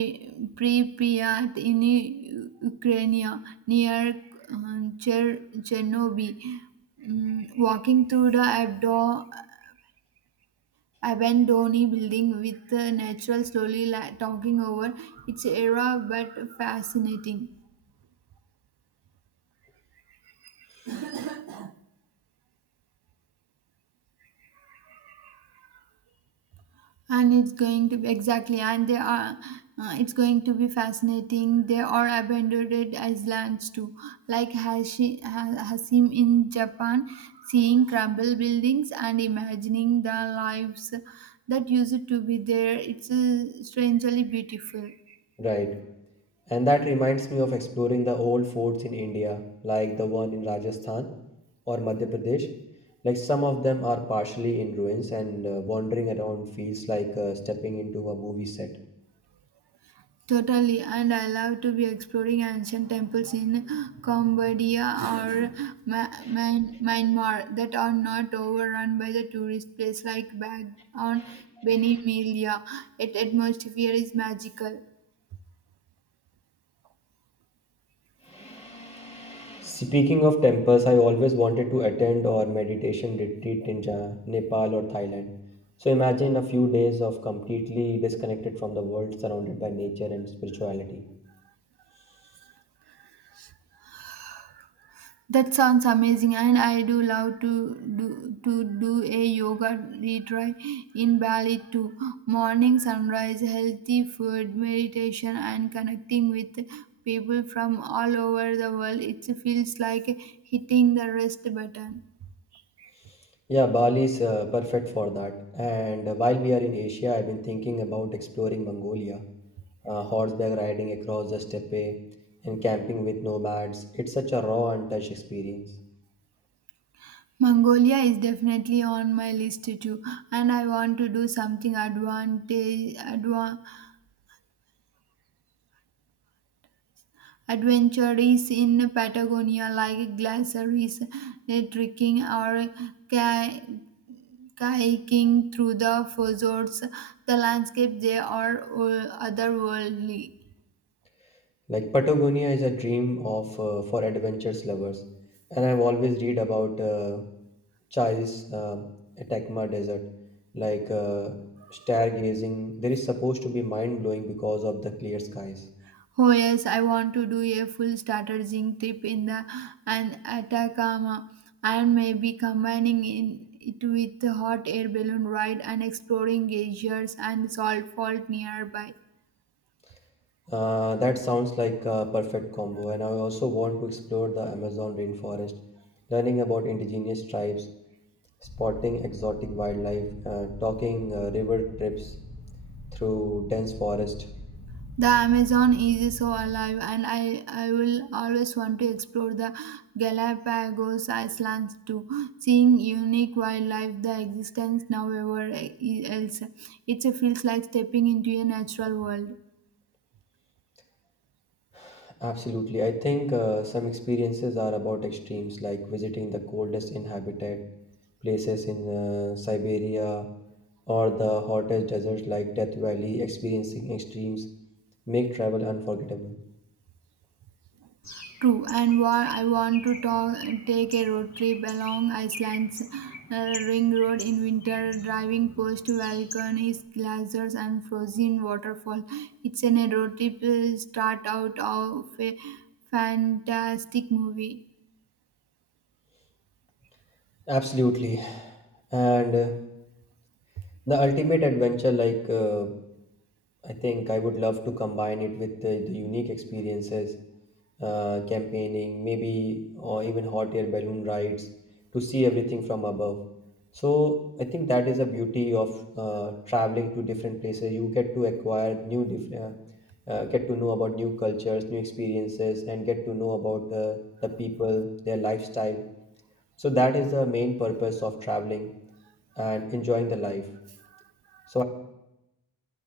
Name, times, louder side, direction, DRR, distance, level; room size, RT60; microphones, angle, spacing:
voice 1, 0.0-6.6 7.0-9.7 11.0-17.5 20.9-21.7 24.9-25.4 27.1-44.9 60.3-71.4 71.6-74.8 83.6-83.7 93.4-93.5 93.9-94.7 95.0-112.0 112.8-112.9 127.0-133.9 137.2-143.8 144.1-150.3 166.2-171.2 171.6-178.9 195.0-209.4 228.1-242.6 242.9-244.6, right 10 dB, 75° right, 14 dB, 0.7 m, -26 dB
voice 2, 45.4-45.7 46.5-51.1 51.7-52.5 53.0-58.7 71.2-71.4 78.3-85.3 85.8-91.0 113.5-119.2 119.8-122.0 122.4-125.7 151.7-155.0 155.5-157.2 157.9-158.8 159.3-160.0 160.5-161.3 161.7-165.6 180.5-185.5 186.1-187.7 188.6-192.1 192.9-194.1 211.7-217.6 218.2-220.3 220.9-224.4 225.1-226.3 247.5-248.5 248.9-249.6 250.9-252.7 253.6-257.1 257.8-261.5 261.9-263.2 263.8-269.5 270.1-275.8 276.6-278.7 279.4-280.4 281.5-281.6, left 1 dB, 15° left, 3 dB, 2.5 m, -27 dB
sound 1, 188.4-196.6, left 1 dB, 75° left, 5.7 m, -41 dB
Bird, 228.0-236.8, left 2 dB, 45° left, 2.1 m, -42 dB
23.5 x 12.0 x 3.7 m, 0.87 s
wide cardioid pair, 80°, 40 cm